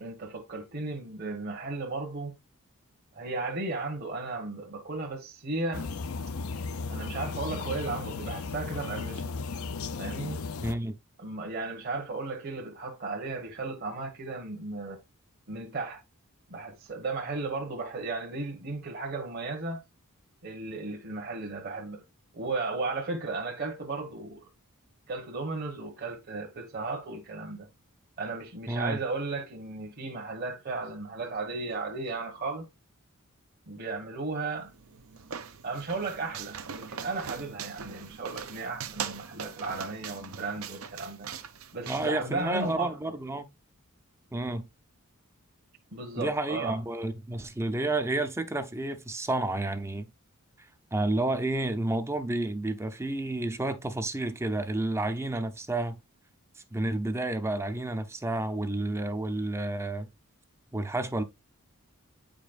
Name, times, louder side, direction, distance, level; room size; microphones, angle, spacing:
voice 1, 0.0-2.3 3.1-5.9 6.9-9.3 10.0-10.4 11.2-15.0 15.5-16.0 16.5-19.8 20.4-22.0 22.3-24.4 25.1-27.7 28.2-32.7 33.7-34.7 35.6-41.3 41.7-43.0 45.9-46.8, right 3 dB, 45° right, 1.2 m, -35 dB
sound 1, 5.7-10.7, left 4 dB, 70° left, 0.6 m, -35 dB
voice 2, 10.6-11.0 28.7-29.0 41.9-43.5 44.3-44.7 46.2-50.1 50.9-56.0 56.7-60.1 60.7-61.2, right 2 dB, 10° right, 0.6 m, -30 dB
sound 2, 34.6-42.7, right 7 dB, 70° right, 0.8 m, -41 dB
8.5 x 5.1 x 2.5 m
head